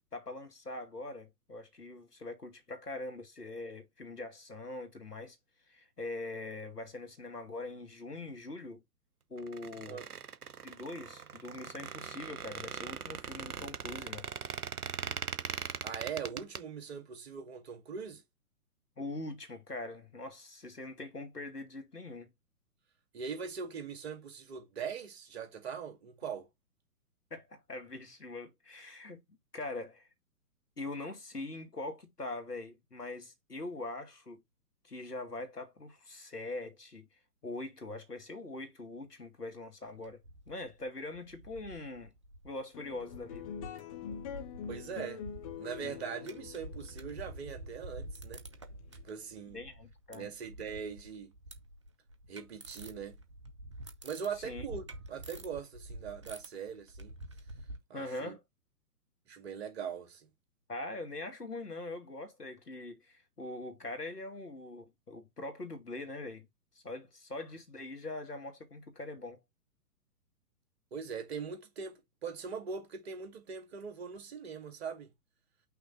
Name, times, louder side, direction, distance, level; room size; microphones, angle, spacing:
voice 1, 0.1-5.4 5.7-8.8 9.3-10.0 10.6-14.3 19.0-22.3 27.3-30.1 30.8-34.4 34.8-37.1 37.4-42.1 42.4-43.5 49.5-50.3 54.4-54.7 57.9-58.4 60.7-66.5 66.7-69.4, left 2 dB, 80° left, 2.3 m, -42 dB
Squeak, 9.4-16.6, right 6 dB, 75° right, 0.9 m, -40 dB
voice 2, 15.8-18.2 23.1-26.5 44.7-45.2 45.6-48.4 49.0-49.6 50.1-51.3 52.3-53.2 54.0-57.1 57.9-58.4 59.3-60.3 70.9-75.1, right 6 dB, 40° right, 2.2 m, -41 dB
sound 1, 40.0-40.9 41.1-42.6 42.9-57.8, right 1 dB, 20° right, 0.5 m, -48 dB
sound 2, 42.7-49.4, left 8 dB, 25° left, 0.8 m, -45 dB
5.7 x 3.4 x 5.6 m
figure-of-eight pair, 125°, 46 cm